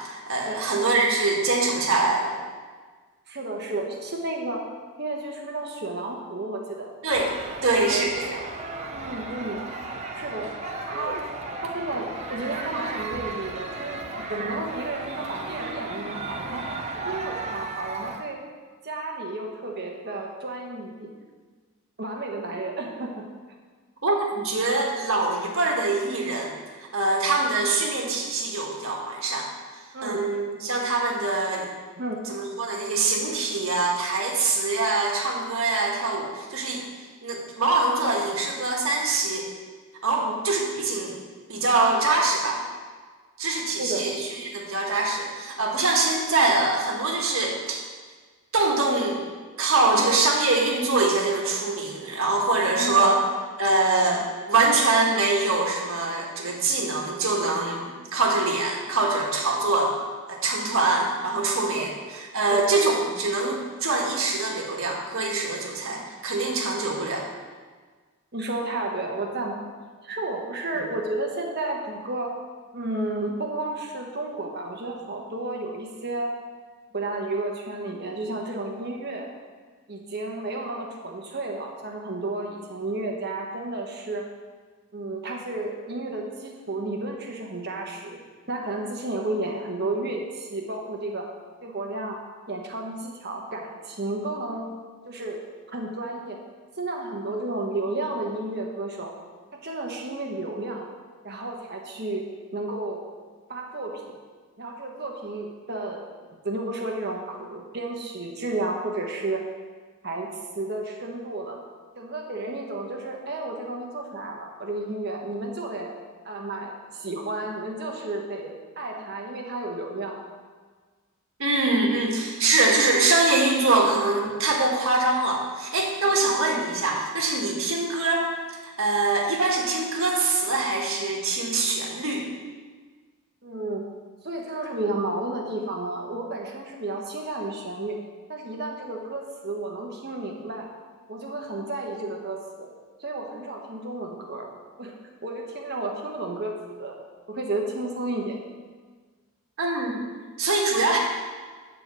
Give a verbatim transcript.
呃，很多人是坚持不下来的。是的，是的，是那个音乐剧是不是叫《雪狼湖》？我记得。对，对是。嗯嗯，是的，他他这个我觉得他很有魅力，就是有时候一个人他把电影演得很好，然后歌手很好，然后对家里又特别的专一，完美的男人。我感觉老一辈儿的艺人，呃，他们的训练体系就比较完善。嗯，像他们的，嗯，怎么说呢？那些形体呀、台词呀、唱歌呀、跳舞，就是那往往能做到影视歌三栖，然后就是背景比较扎实吧，知识体系训练的比较扎实。呃，不像现在的很多就是动不动靠这个商业运作一下就能出名，然后或者说呃完全没有什么这个技能就能靠着脸靠着炒作呃成团然后出名，呃这种只能赚一时的流量，割一时的韭菜，肯定长久不了。你说的太对了，我赞同。其实我不是，我觉得现在整个，嗯，不光是中国吧，我觉得好多有一些国家的娱乐圈里面，就像这种音乐，已经没有那么纯粹了。像是很多以前音乐家真的是，嗯，他是音乐的基础理论知识很扎实，那可能自身也会演很多乐器，包括这个肺活量、演唱技巧、感情都能就是很专业。现在很多这种流量的音乐歌手，他真的是因为流量，然后才去能够发作品，然后这个作品的，咱就不说这种编曲质量或者是台词的深度了，整个给人一种就是，哎，我这东西做出来了，我这个音乐你们就得呃买喜欢，你们就是得爱它，因为它有流量。嗯嗯，是，就是商业运作可能太过夸张了。哎，那我想问你一下，就是你听歌，呃，一般是听歌词还是听旋律？嗯，所以这就是比较矛盾的地方了。我本身是比较倾向于旋律，但是一旦这个歌词我能听明白，我就会很在意这个歌词，所以我很少听中文歌，我就听着我听不懂歌词的，我会觉得轻松一点。嗯，所以主要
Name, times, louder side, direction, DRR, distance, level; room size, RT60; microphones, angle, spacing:
voice 1, 0.0-2.4 7.0-7.3 7.6-8.4 24.0-26.6 26.9-29.5 30.0-31.7 32.3-36.8 37.2-39.5 40.0-41.2 41.5-42.6 43.4-47.8 48.5-49.2 49.6-53.2 53.6-59.9 60.3-67.2 121.4-128.2 128.6-132.3 149.6-150.0 150.4-151.0, right 3 dB, 65° right, 0 dB, 1.6 m, -24 dB
voice 2, 3.3-4.6 5.0-6.9 8.9-9.6 10.1-10.5 10.8-11.2 11.6-16.7 17.0-18.4 18.8-21.1 22.0-23.3 29.9-30.3 32.0-32.2 40.2-40.4 43.8-44.1 49.8-50.0 52.7-53.3 61.7-61.9 62.5-62.7 68.3-69.7 70.0-72.3 72.7-76.3 76.9-79.3 79.9-84.3 84.9-88.2 88.5-91.3 91.6-92.2 92.5-94.7 95.0-95.4 95.7-96.4 96.8-99.1 99.5-100.8 101.2-103.0 103.5-104.1 104.6-106.0 106.4-109.4 110.0-111.6 111.9-115.9 116.2-120.2 133.4-133.8 134.2-138.0 138.3-140.7 141.1-142.7 143.0-144.5 144.8-144.9 145.2-147.0 147.3-148.4, right 2 dB, 45° right, 1 dB, 1.3 m, -32 dB
sound 1, 7.1-18.2, right 3 dB, 30° right, 0.7 m, -35 dB
9.4 x 4.6 x 6.8 m, 1.5 s
head